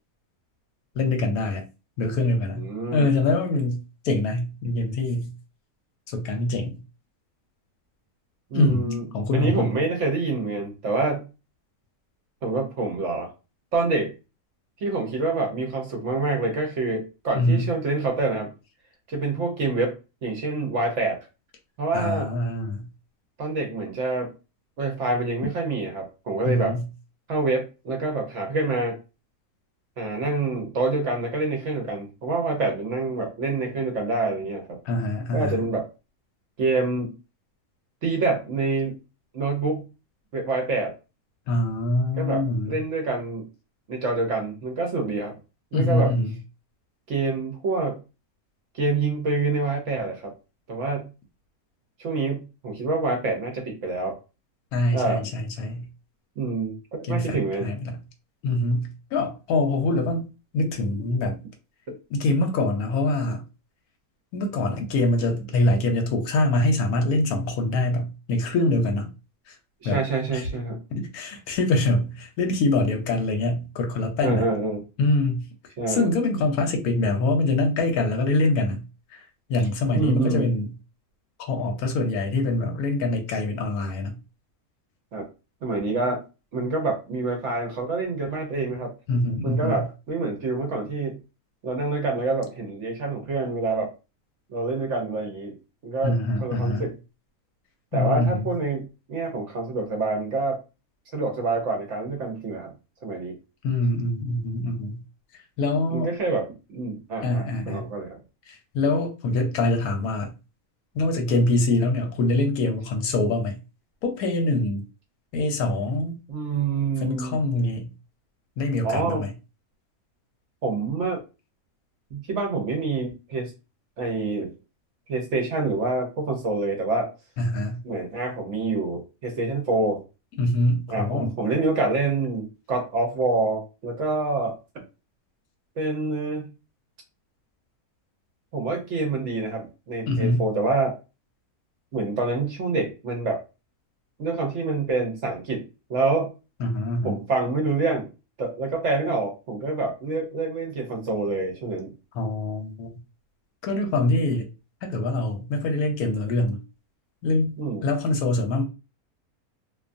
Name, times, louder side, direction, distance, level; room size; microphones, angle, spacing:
voice 1, 0.9-1.6 2.0-5.3 6.1-6.8 8.5-9.8 17.4-17.7 21.9-22.9 26.4-26.9 34.8-35.7 41.5-42.8 45.7-46.3 54.7-55.9 57.1-58.0 58.4-60.3 60.5-61.4 62.1-63.4 64.3-69.1 69.5-69.6 69.8-70.0 70.3-70.4 70.9-74.5 75.0-75.5 75.9-78.8 79.1-79.2 79.5-80.7 81.4-84.2 89.1-89.8 96.0-96.9 97.9-98.5 103.6-105.0 105.6-106.1 107.2-107.9 108.5-110.3 110.9-113.6 114.0-114.8 115.3-116.2 117.0-117.9 118.6-119.3 127.4-127.8 130.4-131.3 140.1-140.5 146.6-147.2 152.1-153.0 153.6-154.5 154.8-156.6 157.2-157.5 157.8-158.6, left 2 dB, 85° left, 1.1 m, -24 dB
voice 2, 2.6-3.1 8.5-9.0 9.3-11.2 12.4-13.3 13.7-14.1 14.8-18.5 19.1-21.2 21.8-22.3 23.4-24.3 24.8-26.7 27.3-29.0 30.0-34.8 35.3-35.9 36.6-37.2 38.0-39.0 39.3-39.8 40.3-41.0 42.2-43.5 43.9-45.3 45.7-46.1 47.1-48.0 48.7-50.3 50.7-51.1 52.0-54.2 54.9-55.2 56.4-57.7 69.8-70.8 74.2-74.8 75.8-76.1 79.9-80.5 85.1-85.3 85.6-86.2 86.5-88.9 89.4-91.2 91.6-93.9 94.5-95.6 95.8-96.9 97.9-100.6 101.1-102.7 103.0-103.4 105.9-108.2 116.3-117.4 118.8-119.3 120.6-121.2 122.1-123.5 124.0-124.5 125.1-127.1 127.8-130.0 130.9-134.6 135.8-136.5 138.5-141.0 141.9-143.4 144.2-146.3 147.0-148.1 148.4-151.9 157.6-157.8, right 3 dB, 65° right, 0.8 m, -26 dB
2.5 x 2.3 x 2.5 m
omnidirectional pair, 1.6 m